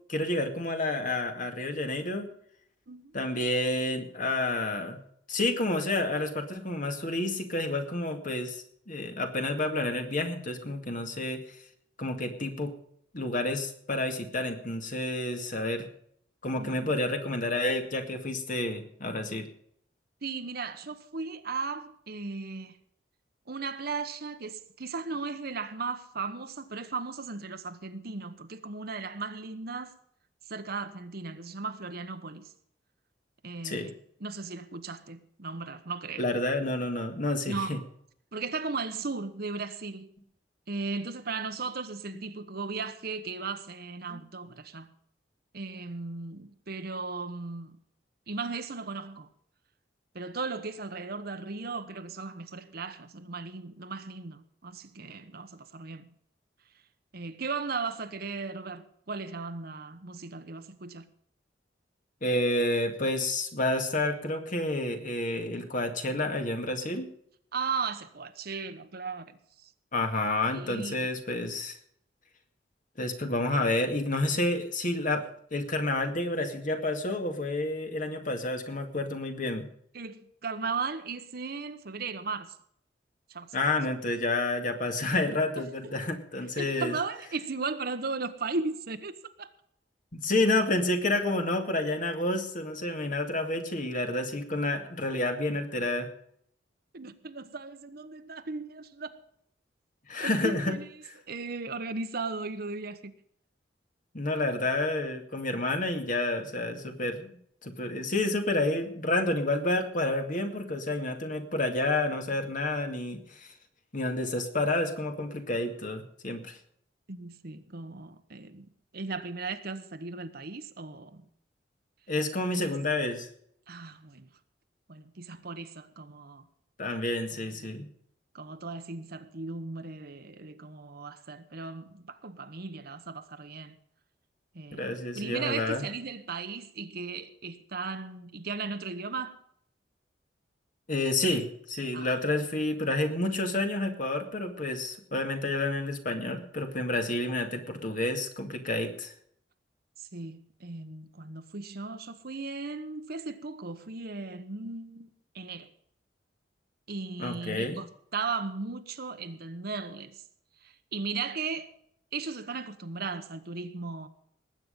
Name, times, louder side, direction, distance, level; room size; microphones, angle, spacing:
voice 1, 0.1-2.3 3.1-5.0 5.3-11.4 12.0-12.7 13.1-15.9 16.4-19.5 33.6-33.9 36.2-37.8 42.1-42.2 44.1-44.2 62.2-67.1 69.9-71.8 73.0-79.7 83.5-86.9 90.1-96.1 100.1-100.8 104.1-107.3 107.6-113.5 113.9-116.6 122.1-123.3 126.8-127.9 134.7-135.9 140.9-149.1 157.2-157.8, left 2 dB, 45° left, 2.2 m, -29 dB
voice 2, 16.5-16.9 20.2-22.8 23.5-29.9 30.5-32.5 33.4-33.9 34.2-36.2 37.5-37.8 38.3-40.1 40.7-44.9 45.5-47.8 48.3-49.3 50.1-56.1 57.1-61.0 67.5-69.4 70.5-71.1 79.9-82.5 83.3-83.6 86.6-89.5 96.9-99.2 100.2-100.9 101.3-103.1 117.1-118.6 118.9-121.2 123.7-124.3 124.9-126.4 127.6-127.7 128.3-133.8 134.5-134.9 135.1-139.4 141.9-142.1 150.1-155.1 155.3-155.7 156.9-157.9 158.1-160.2 160.9-161.7 162.1-164.1, right 4 dB, 60° right, 1.1 m, -36 dB
19.5 x 8.8 x 5.3 m
head